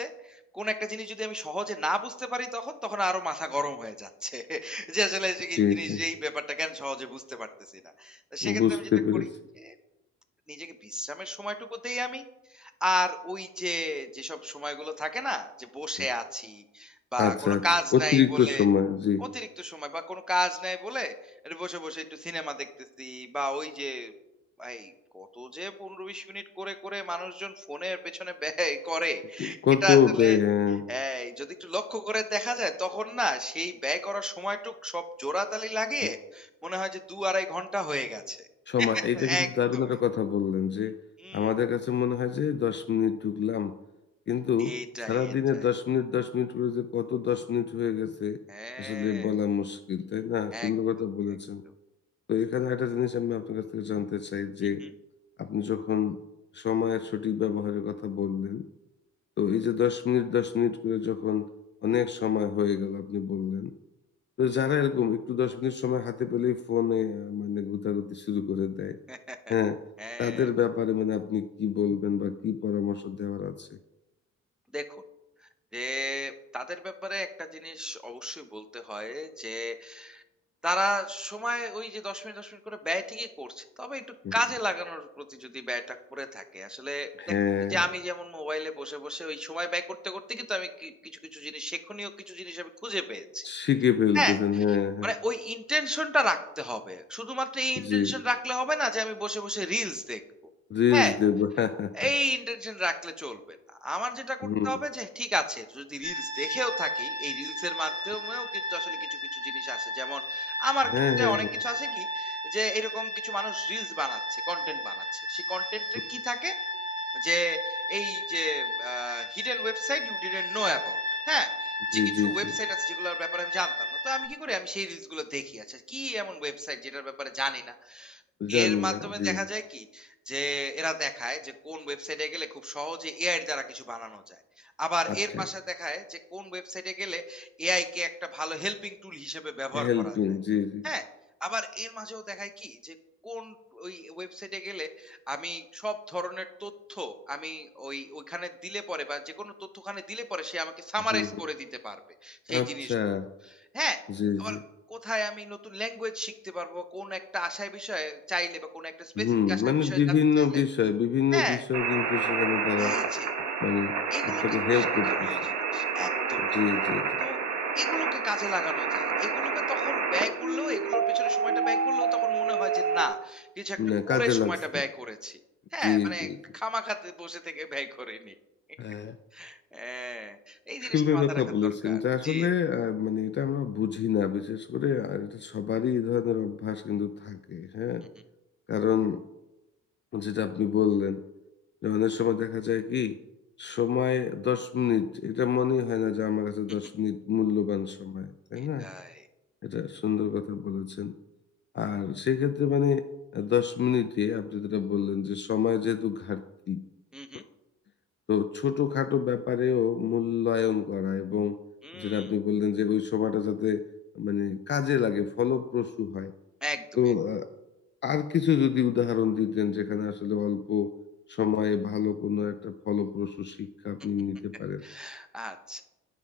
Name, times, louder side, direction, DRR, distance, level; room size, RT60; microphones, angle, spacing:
voice 1, 0.0-7.7 8.0-8.8 9.6-9.7 10.5-12.2 12.5-18.7 19.2-21.1 21.4-22.7 23.0-24.1 24.6-30.4 30.9-38.5 38.8-39.5 39.7-39.8 41.2-41.5 44.6-45.6 48.5-49.3 50.5-50.7 54.6-54.7 69.1-69.4 70.0-70.5 74.7-74.8 75.7-80.2 80.6-84.0 84.3-87.3 87.7-93.4 94.1-94.4 95.0-100.2 100.9-101.2 101.9-103.6 103.8-110.9 111.2-116.6 117.1-121.0 121.3-128.2 128.5-140.2 140.8-141.0 141.4-142.9 143.2-152.0 152.2-152.9 153.7-154.0 154.4-154.6 154.9-160.0 160.3-160.6 161.3-161.6 162.8-163.3 164.1-164.8 165.2-166.4 167.2-167.4 167.7-173.8 174.1-175.4 175.7-176.3 176.5-178.3 179.3-181.4 181.8-182.5 198.6-199.2 207.1-207.4 211.8-212.3 216.6-216.8 224.8-225.8, left 1 dB, 5° right, 8 dB, 0.7 m, -33 dB
voice 2, 5.5-6.0 8.4-9.4 17.2-17.6 17.9-19.2 29.4-30.8 36.0-36.1 38.7-40.9 41.3-43.8 44.3-44.7 45.1-48.4 48.8-51.6 52.3-54.8 55.4-56.2 56.5-58.6 59.4-61.5 61.8-63.7 64.4-69.0 69.5-69.8 70.2-73.7 84.2-84.3 87.2-87.8 93.4-95.1 97.8-98.1 100.7-101.9 104.4-104.7 110.9-111.5 121.9-122.5 128.4-129.4 135.1-135.4 139.7-140.9 151.1-151.3 152.5-153.3 154.1-154.6 159.2-162.9 163.6-163.9 164.2-165.4 166.4-167.1 173.8-174.5 175.8-176.4 178.8-179.2 180.8-188.1 188.7-189.2 190.1-191.2 191.8-193.2 193.6-198.9 199.6-201.1 201.7-203.0 203.3-206.8 208.3-211.5 211.9-213.8 214.1-216.3 217.0-217.5 218.0-220.9 221.3-224.8, left 8 dB, 40° left, 10 dB, 0.4 m, -27 dB
sound 1, 106.0-124.3, left 2 dB, 40° right, 2.5 m, -33 dB
sound 2, 161.7-173.1, right 5 dB, 70° right, 1.2 m, -28 dB
9.5 x 5.4 x 4.8 m, 0.98 s
cardioid pair, 90°, 30 cm